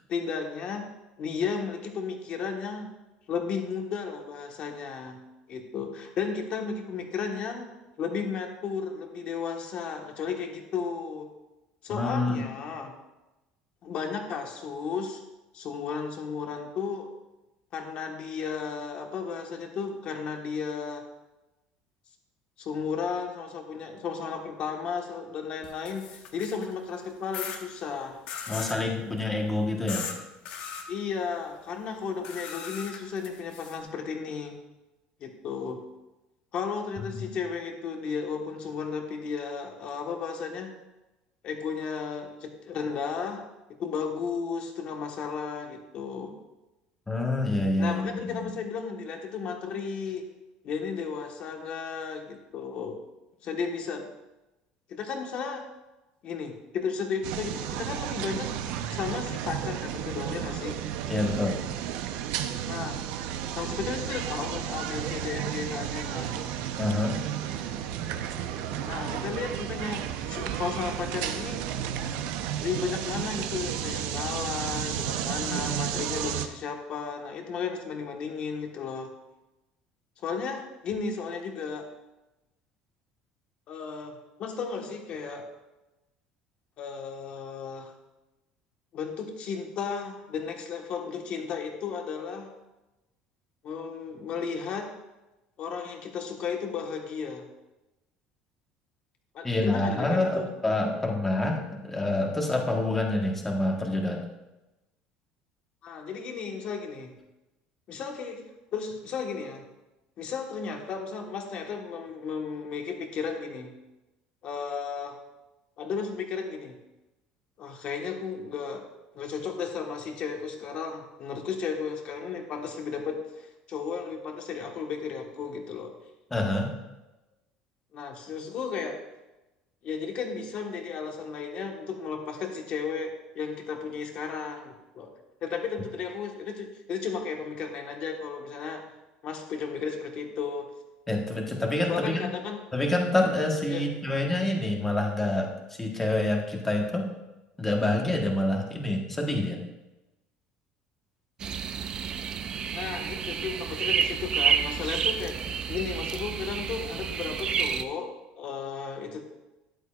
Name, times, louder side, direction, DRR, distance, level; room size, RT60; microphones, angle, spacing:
voice 1, 0.1-0.9 1.2-2.9 3.3-5.2 5.5-7.7 8.0-11.3 11.8-12.9 13.8-15.2 15.5-17.1 17.7-21.0 22.6-28.2 29.0-29.2 30.9-34.6 35.2-35.8 36.5-40.7 41.4-43.4 43.7-46.3 47.8-50.3 50.6-53.0 53.4-54.1 54.9-55.7 56.2-58.5 58.9-60.8 62.7-63.0 63.5-66.5 68.8-71.6 72.6-79.1 80.2-81.9 83.7-85.5 86.8-87.9 88.9-92.5 93.6-94.9 95.6-97.5 99.3-100.4 105.8-107.1 107.9-109.6 110.2-113.7 114.4-115.2 115.8-116.8 117.6-118.8 119.1-125.9 127.9-129.0 129.8-135.1 135.4-138.8 139.2-140.7 141.9-142.6 143.7-143.8 152.7-155.4 155.7-159.2, left 6 dB, 40° left, 3 dB, 1.4 m, -34 dB
voice 2, 11.9-12.4 28.5-30.1 37.0-37.3 47.1-48.5 61.1-61.6 66.8-67.2 99.4-104.3 126.3-126.7 141.1-142.3 142.7-147.1 147.6-149.6, left 2 dB, 10° left, 0 dB, 1.3 m, -27 dB
sound 1, 25.6-26.7 27.3-27.6 28.3-28.8 29.9-30.2 30.5-30.8 32.2-33.8, left 7 dB, 55° left, 1.3 m, -38 dB
sound 2, 57.2-76.5, right 10 dB, 75° right, 0.7 m, -33 dB
sound 3, 151.4-157.8, right 7 dB, 25° right, 0.4 m, -29 dB
13.0 x 11.0 x 2.4 m, 1.0 s
cardioid pair, 170°, 3 cm